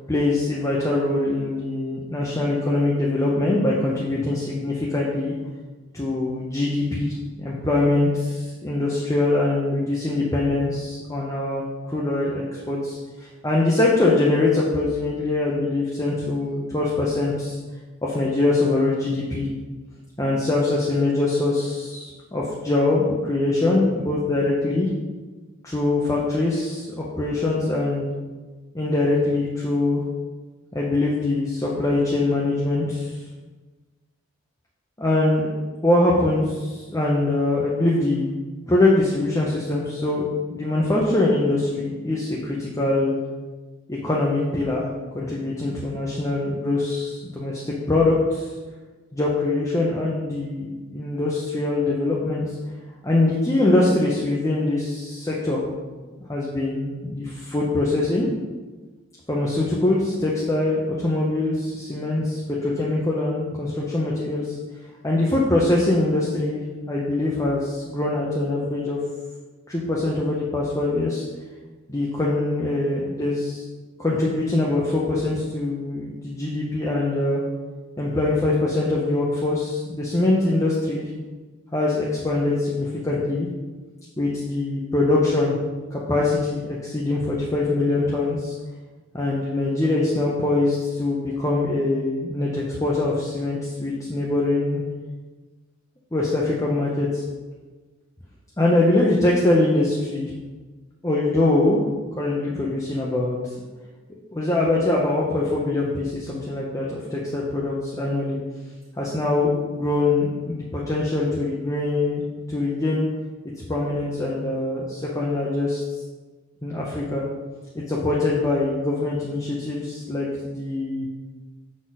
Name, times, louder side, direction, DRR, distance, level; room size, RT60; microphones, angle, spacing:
voice 1, 0.1-5.3 5.9-11.6 11.9-17.6 18.0-19.5 20.2-24.9 25.6-28.1 28.7-30.0 30.7-33.1 35.0-35.5 35.8-38.3 38.7-43.1 43.9-44.8 45.1-48.5 49.1-52.4 53.0-55.6 56.3-58.3 59.3-64.6 65.0-66.6 66.9-69.0 69.7-71.2 71.9-73.6 74.0-77.4 78.0-81.1 81.7-83.5 84.2-85.6 85.9-88.5 89.1-94.8 96.1-97.2 98.6-100.3 101.0-101.8 102.2-103.4 104.3-108.4 109.0-112.2 112.5-113.1 113.7-115.8 116.6-117.2 117.9-121.1, left 2 dB, 15° left, -4 dB, 0.6 m, -23 dB
6.1 x 4.2 x 4.0 m, 1.3 s
head